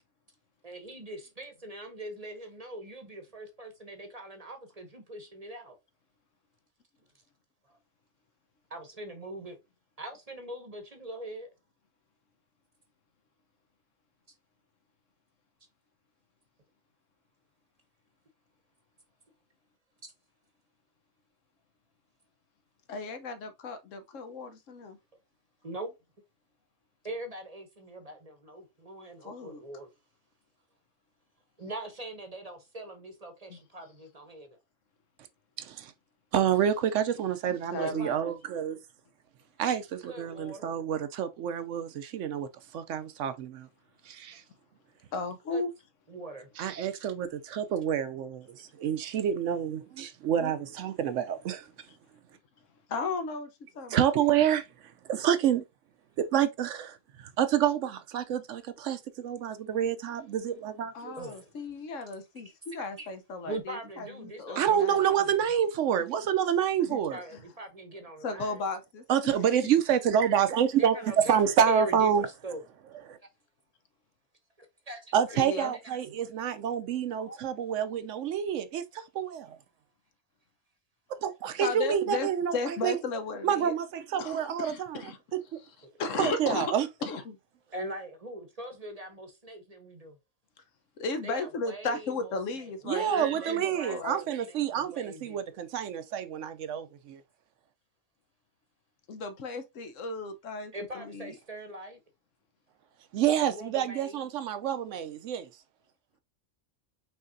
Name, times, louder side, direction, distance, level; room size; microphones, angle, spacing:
voice 1, 0.6-5.8 8.7-9.6 10.0-11.5 20.0-20.1 25.6-25.9 27.0-29.9 31.6-34.6 37.8-38.3 40.0-40.7 45.5-45.6 46.1-46.5 61.2-61.5 62.4-63.1 63.4-65.7 67.1-68.7 70.8-72.6 74.9-75.0 75.3-76.0 77.2-77.4 85.8-85.9 87.7-90.2 91.2-95.6 100.7-102.0 103.4-104.3, right 1 dB, 35° right, 0.9 m, -42 dB
voice 2, 22.9-25.0 29.2-29.6 33.5-33.6 37.5-38.1 45.1-45.7 50.4-50.5 52.9-54.1 60.9-65.2 66.8-67.0 68.2-69.3 75.3-75.7 81.6-83.7 84.2-85.2 86.0-86.7 87.0-87.4 91.0-94.2 99.1-101.3, left 3 dB, 70° left, 1.2 m, -35 dB
voice 3, 35.6-35.9 36.3-38.8 39.6-42.5 42.7-43.7 44.1-44.4 46.6-51.7 53.9-54.6 55.1-55.6 56.2-61.1 64.6-67.2 69.1-71.0 71.3-72.3 73.1-73.2 75.1-79.6 81.2-82.6 82.8-83.0 83.4-85.0 85.3-85.4 86.2-86.9 92.9-97.2 103.1-105.5, right 9 dB, 70° right, 0.9 m, -28 dB
5.6 x 3.5 x 2.6 m
omnidirectional pair, 1.4 m